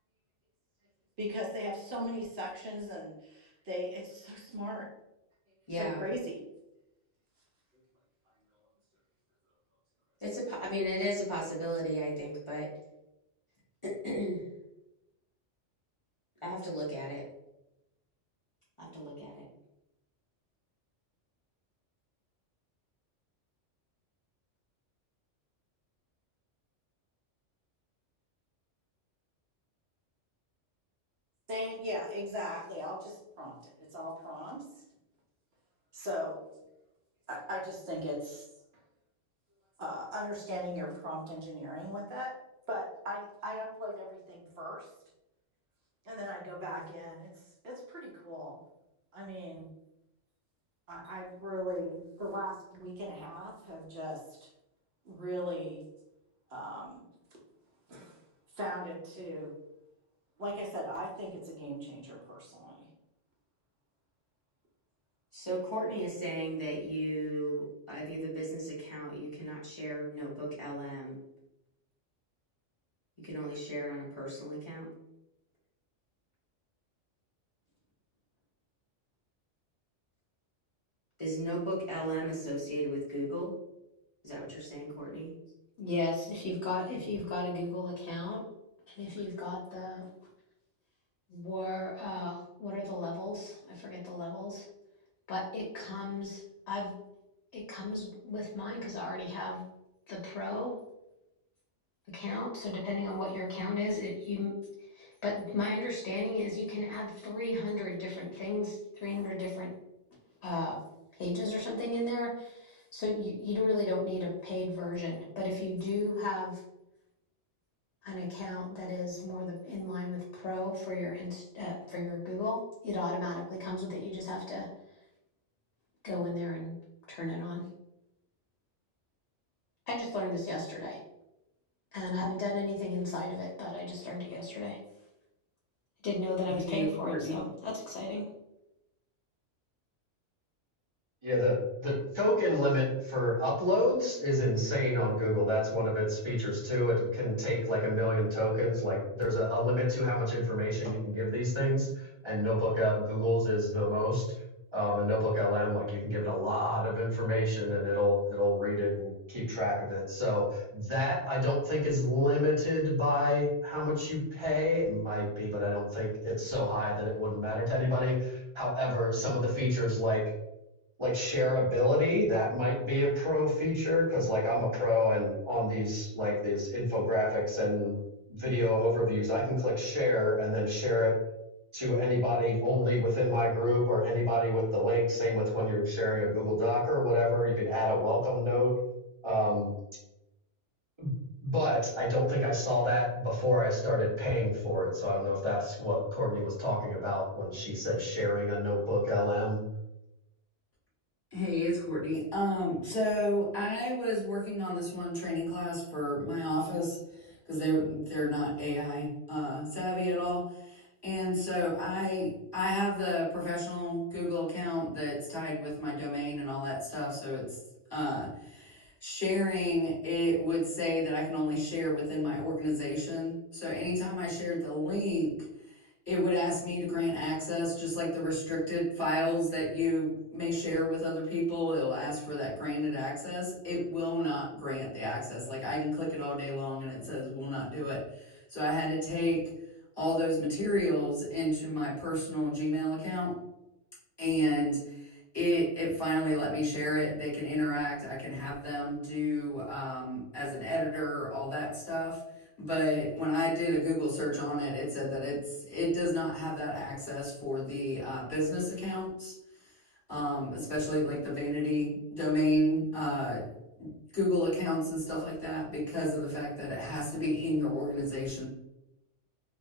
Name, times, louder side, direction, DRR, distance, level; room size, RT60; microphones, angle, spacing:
voice 1, 1.2-4.9 5.8-6.4 31.5-34.6 35.9-36.4 37.3-38.5 39.8-42.3 42.7-44.9 46.0-48.6 49.1-49.7 50.9-54.5 55.0-55.8 56.5-57.1 57.9-58.2 58.5-59.5 60.4-62.9 67.3-67.4, equal, 65° right, -2 dB, 0.8 m, -39 dB
voice 2, 5.7-6.0 10.2-12.7 13.8-14.5 16.4-17.2 18.8-19.4 65.3-71.2 73.2-74.9 81.2-83.5 84.2-85.3 86.9-87.1, right 1 dB, 40° left, -8 dB, 0.5 m, -36 dB
voice 3, 85.8-88.4 88.9-90.1 91.3-94.6 95.3-96.9 97.5-99.6 100.1-100.8 102.1-104.6 104.9-109.7 110.4-110.8 111.1-116.6 118.0-124.7 126.0-126.8 127.1-127.7 129.9-131.0 131.9-134.8 136.0-138.3, left 2 dB, 70° left, -3 dB, 0.8 m, -35 dB
voice 4, 136.5-137.4 201.3-217.6 217.9-225.4 226.1-239.4 240.0-243.3 244.2-252.2 252.6-259.3 260.1-263.4 263.8-268.5, left 1 dB, 20° left, -9 dB, 1.1 m, -31 dB
voice 5, 141.2-141.5 141.8-154.2 154.7-170.2 171.0-178.0 178.3-181.1 181.7-188.7 189.2-189.7 191.0-191.1 191.4-199.6, left 1 dB, 30° right, -5 dB, 0.7 m, -28 dB
2.2 x 2.1 x 2.6 m, 0.88 s
omnidirectional pair, 1.2 m